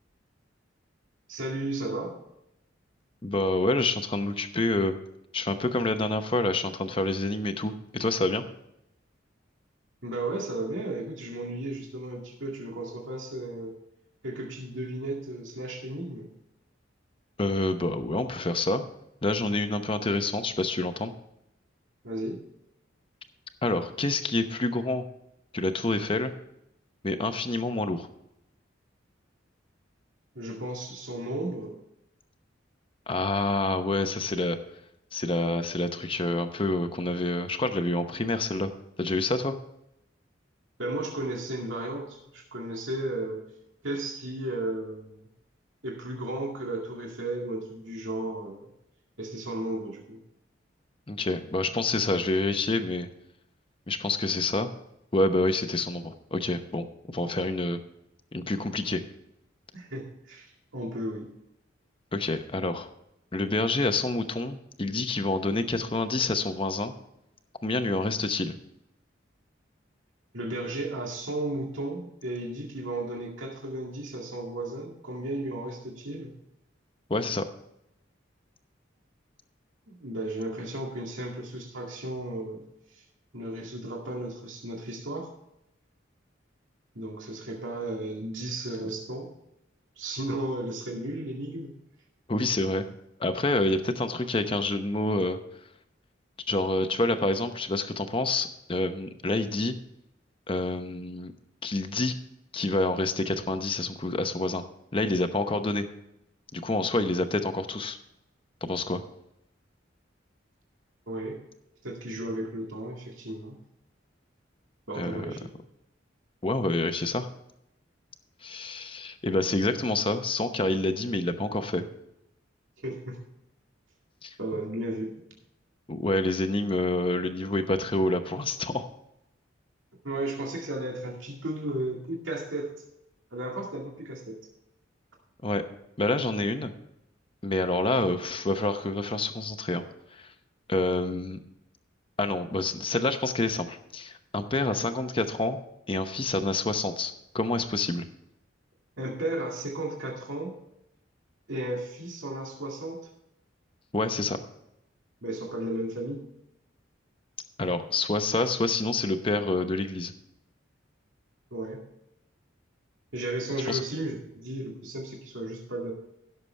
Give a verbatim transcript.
Salut, ça va? Bah ouais, là, je suis en train de m'occuper. euh, Je fais un peu comme la dernière fois, là, je suis en train de faire les énigmes et tout. Et toi, ça va bien? Bah ouais, ça va bien. Écoute, je m'ennuyais justement un petit peu. Tu veux qu'on se refasse euh, quelques petites devinettes euh, slash énigmes? Euh, bah ouais, on peut faire ça. Là, j'en ai une un peu intéressante, je sais pas si tu l'entends. Vas-y. Alors, qu'est-ce qui est plus grand que la tour Eiffel, mais infiniment moins lourd? Je pense son nombre. Ah ouais, ça c'est la, c'est la, c'est la truc euh, un peu euh, qu'on avait. euh, Je crois que je l'avais eu en primaire celle-là. T'as déjà vu ça toi? Ben moi, je connaissais une variante. Je connaissais euh, qu'est-ce qui euh, est plus grand que la tour Eiffel ou un truc du genre. euh, et c'était son nombre, du coup. Ok, bah je pense que c'est ça. Je vais vérifier, mais mais je pense que c'est ça. Ouais, bah oui, c'était son nombre. Ok, bon, on va en faire une, euh, une plus compliquée. On peut, oui. Ok, alors, le berger a cent moutons, il dit qu'il va en donner quatre-vingt-dix à son voisin. Combien lui en reste-t-il? Le berger a cent moutons et il dit qu'il va en donner quatre-vingt-dix à son voisin. Combien lui en reste-t-il? Ouais, c'est ça. Ben, j'ai l'impression qu'une simple soustraction euh, ne résoudra pas notre, notre histoire. Donc ce serait pas euh, dix restants. Sinon, elle serait nulle, l'énigme. Oui, c'est vrai. Après, euh, il y a peut-être un truc avec un jeu de mots, euh, genre, euh, tu vois, là par exemple, je sais pas ce que t'en penses, euh, là il dit euh, qu'il dit qu'il va en rester quatre-vingt-dix à son, cou- à son voisin. Là, il les a pas encore donnés. Du coup, en soi, il les a peut-être encore tous. T'en penses quoi? Oui, peut-être qu'il joue avec le temps, effectivement. Bon, on va Euh, vérifier. ouais, on va vérifier ça. Et bah c'est exactement ça, cent car il l'a dit mais il l'a pas encore fait. Pas mal, bien vu. Ouais, les énigmes, euh, le niveau est pas très haut là pour l'instant. Ouais, je pensais que ça allait être un petit peu euh, plus casse-tête. La dernière fois, c'était un peu plus casse-tête. Ouais, bah là j'en ai une, mais alors là, euh, pff, va falloir que, va falloir se concentrer, hein. Euh, Ah non, bah, c- celle-là je pense qu'elle est simple. Un père a cinquante-quatre ans et un fils en a soixante. Comment est-ce possible? Un père a cinquante-quatre ans et un fils en a soixante. Ouais, c'est ça. Ben, ils sont pas de la même famille. Alors, soit ça, soit sinon c'est le père euh, de l'église. Ouais. J'avais Je songé pense que... aussi, mais je me dis, le plus simple, c'est qu'ils soient juste pas là.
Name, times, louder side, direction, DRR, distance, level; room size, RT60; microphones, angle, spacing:
voice 1, 1.3-2.1 10.0-13.7 14.2-16.3 22.0-22.4 30.4-31.7 40.8-43.4 43.8-45.1 45.8-48.7 49.2-50.2 59.7-61.3 70.3-76.3 79.9-82.6 82.9-83.0 83.3-85.3 87.0-89.3 90.0-91.7 111.1-111.4 111.8-113.6 114.9-115.5 122.8-123.2 124.4-125.1 130.0-132.7 133.3-134.4 149.0-150.6 151.5-153.1 155.2-156.3 161.5-161.8 163.1-165.9, right 1 dB, 85° right, -1 dB, 2.1 m, -34 dB
voice 2, 3.2-5.0 5.3-8.4 17.4-18.8 19.2-21.1 23.6-25.0 25.5-26.3 27.0-28.1 33.1-34.6 35.1-38.7 39.0-39.5 51.1-53.1 53.9-54.7 55.1-57.8 58.3-59.0 62.1-62.9 63.3-66.9 67.6-68.6 77.1-77.4 92.3-92.9 93.2-95.4 96.5-99.7 100.5-101.3 101.6-102.1 102.5-104.6 104.9-105.9 106.5-108.0 108.6-109.0 115.0-115.2 116.4-117.3 118.4-121.8 124.2-124.3 125.9-128.9 135.4-135.6 136.0-136.7 137.4-139.8 140.1-140.3 140.7-141.4 142.2-145.6 145.9-148.1 153.9-154.4 157.6-160.1 163.7-163.8, left 2 dB, 30° left, 8 dB, 0.8 m, -27 dB
16.5 x 6.9 x 3.3 m, 0.84 s
head